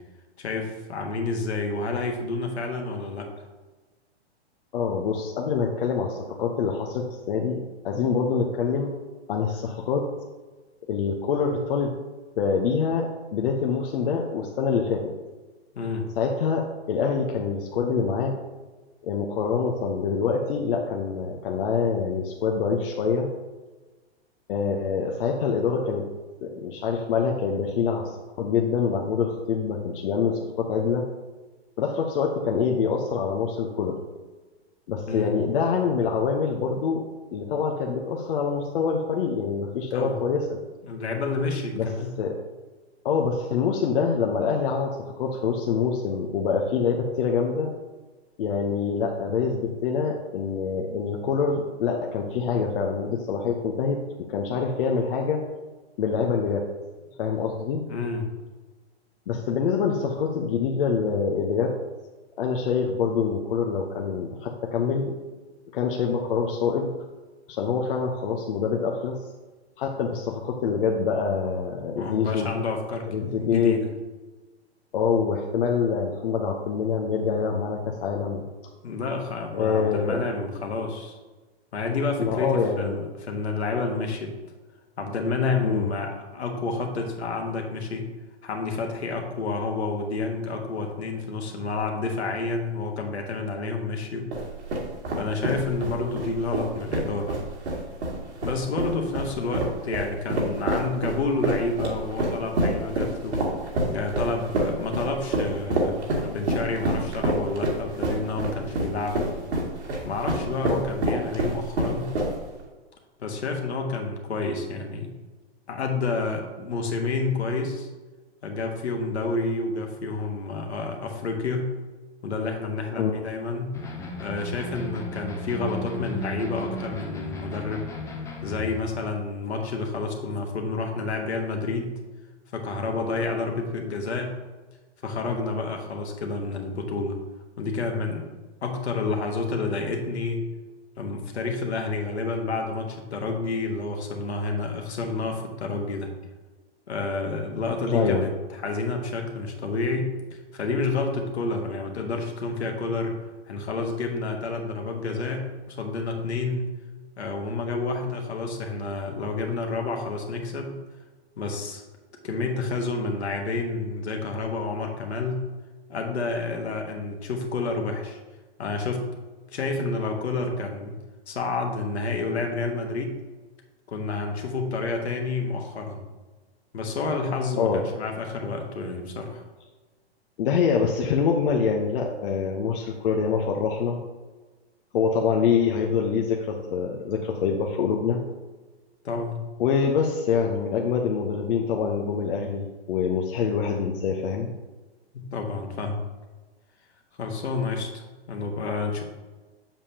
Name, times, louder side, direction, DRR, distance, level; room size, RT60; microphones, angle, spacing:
voice 1, 0.4-3.3 15.7-16.1 35.1-35.3 39.9-40.2 40.9-42.1 57.9-58.3 72.0-73.9 78.8-81.2 81.7-84.3 85.0-88.1 88.4-94.3 95.2-97.4 98.4-103.4 103.9-109.3 110.0-112.1 113.2-115.1 115.7-117.9 118.4-121.7 122.2-123.8 124.2-127.8 128.4-131.9 132.5-134.3 135.0-137.2 137.6-138.3 138.6-140.4 141.0-146.1 146.9-153.2 153.5-156.7 157.2-160.8 161.4-161.8 162.2-165.4 165.9-168.2 168.6-169.1 169.5-171.0 171.3-173.1 173.9-176.0 176.7-179.4 189.0-189.4 195.1-196.0 197.2-199.0, left 3 dB, 75° left, 3 dB, 1.5 m, -29 dB
voice 2, 4.7-8.9 9.3-10.1 10.9-11.9 12.4-15.1 16.2-18.4 19.0-23.3 24.5-26.1 26.4-31.0 31.8-34.0 34.9-37.0 37.3-40.6 41.7-41.9 42.2-42.4 43.0-47.7 48.4-54.0 54.3-55.4 56.0-56.7 57.2-57.8 59.3-61.8 62.4-65.1 65.7-66.9 67.5-69.2 69.8-72.5 73.1-73.8 74.9-78.4 79.5-80.2 82.2-83.0 85.6-85.9 123.0-123.2 147.9-148.2 177.6-177.8 180.4-184.0 184.9-188.2 189.6-194.5, left 6 dB, 55° left, 1 dB, 0.9 m, -25 dB
sound 1, 94.3-112.6, right 1 dB, 75° right, 2.2 m, -27 dB
sound 2, 123.7-128.8, left 2 dB, 10° left, 0.5 m, -35 dB
7.2 x 7.0 x 2.8 m, 1.3 s
hypercardioid pair, 120°, 33 cm